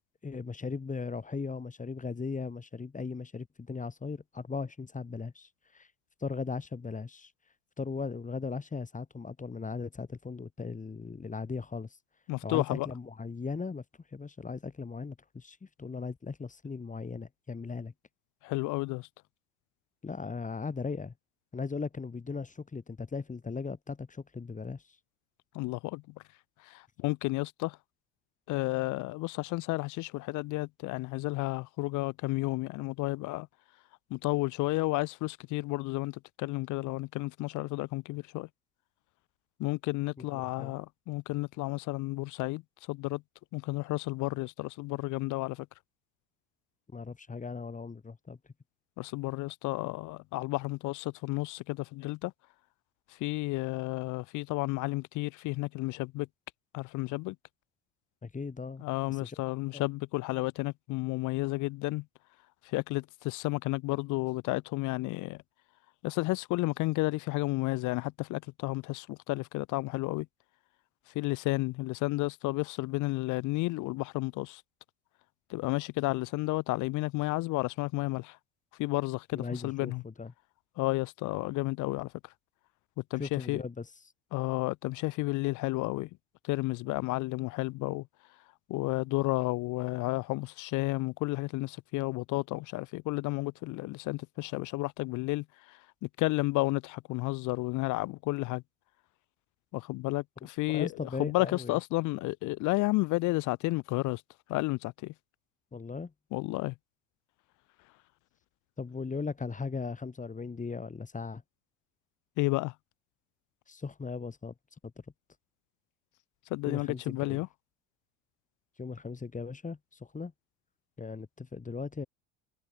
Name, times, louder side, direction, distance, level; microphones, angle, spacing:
voice 1, 0.2-5.9 6.2-7.3 7.8-12.0 12.4-13.8 14.1-17.9 20.0-21.1 21.5-25.0 40.2-40.8 46.9-48.4 58.2-58.8 59.1-59.4 59.7-59.8 79.3-80.3 83.2-83.9 100.7-101.8 105.7-106.1 108.8-111.4 113.7-114.5 116.7-117.4 118.8-120.3 121.0-122.1, left 4 dB, 20° left, 5.2 m, -38 dB
voice 2, 12.3-12.9 18.4-19.1 25.5-26.0 26.7-27.8 28.5-33.5 34.1-38.5 39.6-42.6 42.9-43.2 43.5-45.7 49.0-52.3 53.2-56.3 56.7-57.3 58.8-62.0 62.7-65.4 66.0-70.3 71.1-74.6 75.5-78.4 78.8-80.0 80.8-82.1 83.1-83.6 84.3-86.1 86.4-88.1 88.7-95.4 96.0-98.6 99.7-100.9 101.2-104.2 104.5-105.1 106.3-106.7 112.4-112.7 116.5-117.5, left 21 dB, 55° left, 1.7 m, -32 dB
hypercardioid pair, 70°, 37 cm